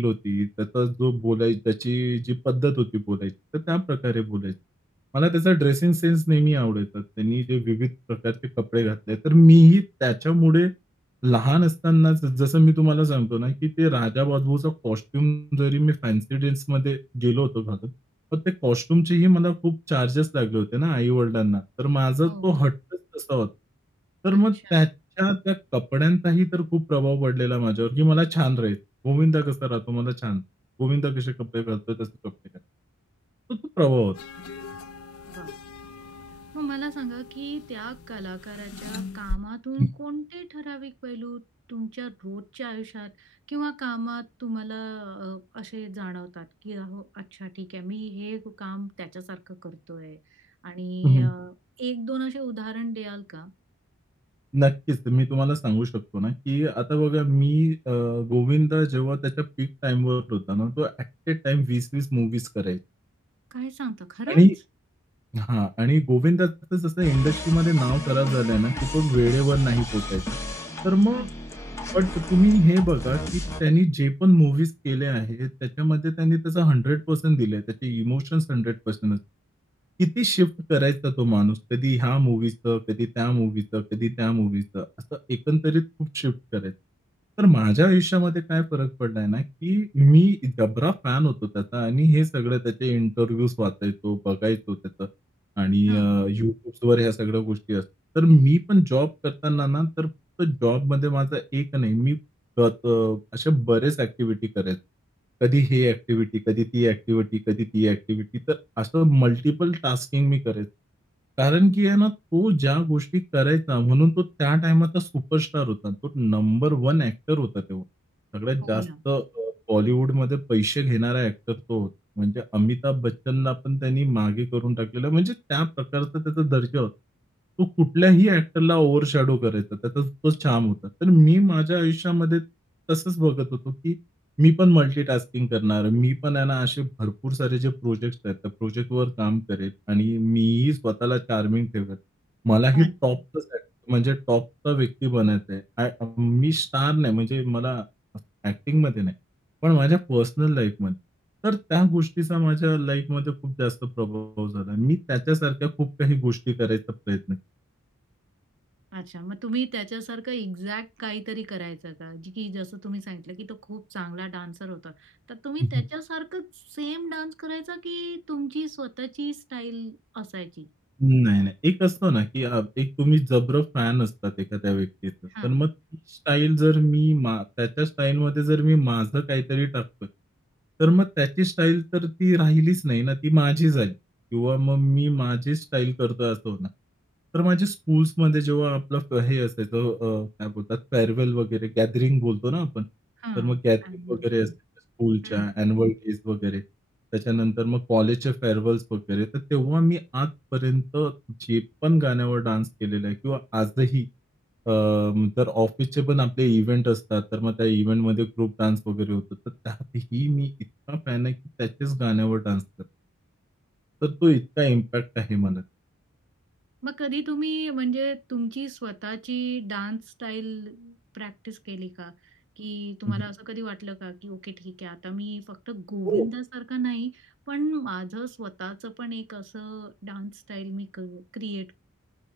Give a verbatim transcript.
होती. त्याचा जो बोलाय त्याची जी पद्धत होती बोलायची, तर त्याप्रकारे बोलायचं. मला त्याचा ड्रेसिंग सेन्स नेहमी आवडायचा. त्यांनी जे विविध प्रकारचे कपडे घातले, तर मीही त्याच्यामुळे लहान असतानाच जसं मी तुम्हाला सांगतो ना, की ते राजा बाबूचा कॉस्ट्यूम जरी मी फॅन्सी ड्रेसमध्ये गेलो होतो घालून, तर ते कॉस्ट्यूमचेही मला खूप चार्जेस लागले होते ना आई-वडिलांना. तर माझा तो हो. हट्टच तसा होता. तर मग अच्छा. त्याच्या त्या कपड्यांचाही तर खूप प्रभाव पडलेला माझ्यावर, की मला छान राहायचं. गोविंदा कसा राहतो मला छान. गोविंदा कसे कपडे घालतो तसे कपडे घाल. तर तो प्रभाव होता. वाह! मग मला सांगा, की त्या कलाकाराच्या कामातून कोणते ठराविक पैलू तुमच्या रोजच्या आयुष्यात किंवा कामात तुम्हाला अ, असे जाणवतात, की अहो, अच्छा ठीक आहे, मी हे काम त्याच्यासारखं करतोय हं, आणि हं. अ, एक दोन असे उदाहरण द्याल का? नक्कीच. मी तुम्हाला सांगू शकतो ना, की आता बघा मी अ, गोविंदा जेव्हा त्याच्या पीक टाईमवर होता ना, तो ॲट अ टाईम वीस वीस मूव्हीज करायचा. काय सांगता आणि खरंच? हां. आणि गोविंदाचं जसं इंडस्ट्रीमध्ये नाव खराब झालंय ना, की तो वेळेवर नाही पोहोचायचा. तर मग हं. बट तुम्ही हे बघा, की त्यांनी जे पण मूव्हीज केले आहेत, त्याच्यामध्ये त्यांनी त्याचा शंभर टक्के दिलंय. त्याचे इमोशन्स शंभर टक्के असतात. किती शिफ्ट करायचा तो माणूस. कधी ह्या मूव्हीचं, कधी त्या मूव्हीचं, कधी त्या मूव्हीचं. असं एकंदरीत खूप शिफ्ट करायचं. तर माझ्या आयुष्यामध्ये काय फरक पडलाय ना, की मी जबरा फॅन होतो त्याचा आणि हे सगळं त्याचे इंटरव्ह्यूज वाचायचो, बघायचो त्याचं आणि अ, हां. YouTubeवर ह्या सगळ्या गोष्टी असतात. तर मी पण जॉब करताना ना, तर फक्त जॉबमध्ये माझा एक नाही, मी अ, अ, असे बरेच ॲक्टिव्हिटी करायचो. कधी ही ॲक्टिव्हिटी, कधी ती ॲक्टिव्हिटी, कधी ती ॲक्टिव्हिटी. तर असं मल्टिपल टास्किंग मी करायचो. कारण की आहे ना, तो ज्या गोष्टी करायचा म्हणून तो त्या टाईमाचा सुपरस्टार होता. तो नंबर एक ॲक्टर होता तेव्हा. सगळ्यात हो ना. जास्त अ, बॉलिवूडमध्ये पैसे घेणारा ॲक्टर तो होता. म्हणजे अमिताभ बच्चनला पण त्यांनी मागे करून टाकलेलं. म्हणजे त्या प्रकारचा त्याचा दर्जा होता. तो कुठल्याही ॲक्टरला ओव्हरशॅडो करायचा. त्याचा तो चार्म होता. तर मी माझ्या आयुष्यामध्ये तसंच बघत होतो, की मी पण मल्टीटास्किंग करणार. मी पण आहे ना, असे भरपूर सारे जे प्रोजेक्ट्स आहेत, त्या प्रोजेक्टवर काम करेल आणि मीही स्वतःला चार्मिंग ठेवेल. मलाही अच्छा. टॉपचं म्हणजे टॉपचा व्यक्ती बनायचं आहे. आय मी स्टार नाही म्हणजे मला ॲक्टिंगमध्ये नाही, पण माझ्या पर्सनल लाईफमध्ये. तर त्या गोष्टीचा माझ्या लाईफमध्ये खूप जास्त प्रभाव झाला. मी त्याच्यासारख्या खूप काही गोष्टी करायचा प्रयत्न केला. अच्छा. मग तुम्ही त्याच्यासारखं एक्झॅक्ट काहीतरी करायचं का? जी की जसं तुम्ही सांगितलं, की तो खूप चांगला डान्सर होता. तर तुम्ही त्याच्यासारखंच सेम डान्स करायचा की तुमची स्वतःची स्टाईल असायची? नाही, नाही. एक असतं ना, की अ, एक तुम्ही जबरं फॅन असतात एखाद्या व्यक्तीचं. तर हां. मग ती स्टाईल जर मी मा त्याच्या स्टाईलमध्ये जर मी माझं काहीतरी टाकतोय, तर मग त्याची स्टाईल तर ती राहिलीच नाही ना, ती माझी झाली किंवा मग मी माझी स्टाईल करतोय असं होणार. तर माझ्या स्कूल्समध्ये जेव्हा आपलं फ हे असायचं अ, काय बोलतात फेअरवेल वगैरे गॅदरिंग बोलतो ना आपण. तर हां. मग गॅदरिंग ॲन्युअल वगैरे डे. असायच्या स्कूलच्या, हं. अॅन्युअल डेज वगैरे. त्याच्यानंतर मग कॉलेजचे फेअरवेल्स वगैरे. तर तेव्हा मी आजपर्यंत जे पण गाण्यावर डान्स केलेला आहे किंवा आजही अ, तर ऑफिसचे पण आपले इव्हेंट असतात. तर मग त्या इव्हेंटमध्ये ग्रुप डान्स वगैरे होतो. तर त्यातही मी इतका फॅन आहे, की त्याच्याच गाण्यावर डान्स करतो. तर तो इतका इम्पॅक्ट आहे मला. मग कधी तुम्ही म्हणजे तुमची स्वतःची डान्स स्टाईल प्रॅक्टिस केली का? की तुम्हाला असं कधी वाटलं का, की ओके ठीक आहे, आता मी फक्त हो. गोविंदासारखं नाही, पण माझं स्वतःचं पण एक असं डान्स स्टाईल मी क क्रिएट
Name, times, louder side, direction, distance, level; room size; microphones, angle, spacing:
voice 1, 0.0-3.3 3.7-4.5 5.1-10.7 11.2-17.9 18.3-22.7 23.1-23.5 24.2-24.9 25.2-28.8 29.0-30.4 30.8-32.1 33.5-34.1 39.8-39.9 51.0-51.3 54.5-60.9 61.3-62.8 64.3-64.5 65.3-70.2 70.8-71.2 71.9-79.2 80.0-84.9 85.3-86.7 87.4-95.1 95.6-96.5 96.8-97.8 98.1-100.1 100.4-102.2 102.6-104.8 105.4-108.2 108.8-110.7 111.4-117.8 118.3-121.9 122.2-126.9 127.6-132.4 132.9-134.0 134.4-138.4 138.6-142.0 142.4-143.6 143.9-147.8 148.4-149.1 149.6-151.0 151.4-156.8 157.1-157.4 165.6-165.8 171.0-175.1 175.4-175.7 176.1-179.8 180.8-183.9 184.3-186.7 187.3-192.8 193.4-193.8 194.1-194.5 195.0-196.6 197.1-201.1 201.5-204.1 204.7-209.2 209.6-210.5 210.9-212.6 214.0-215.6 223.1-223.2 226.1-226.3, right 1 dB, 15° right, 0.5 m, -22 dB
sound 1, 34.1-39.4, left 2 dB, 75° left, 0.7 m, -38 dB
voice 2, 36.5-41.4 41.7-43.1 43.5-50.2 50.6-51.5 51.8-53.5 63.5-64.5 71.1-71.3 95.9-96.2 118.6-119.0 142.7-142.9 158.9-170.7 175.3-175.6 193.2-193.6 193.8-194.5 195.2-195.5 216.8-222.1 222.6-227.2 227.5-231.7, right 3 dB, 55° right, 0.8 m, -33 dB
sound 2, 67.0-73.6, left 1 dB, 15° left, 0.9 m, -32 dB
6.5 x 3.3 x 5.4 m
head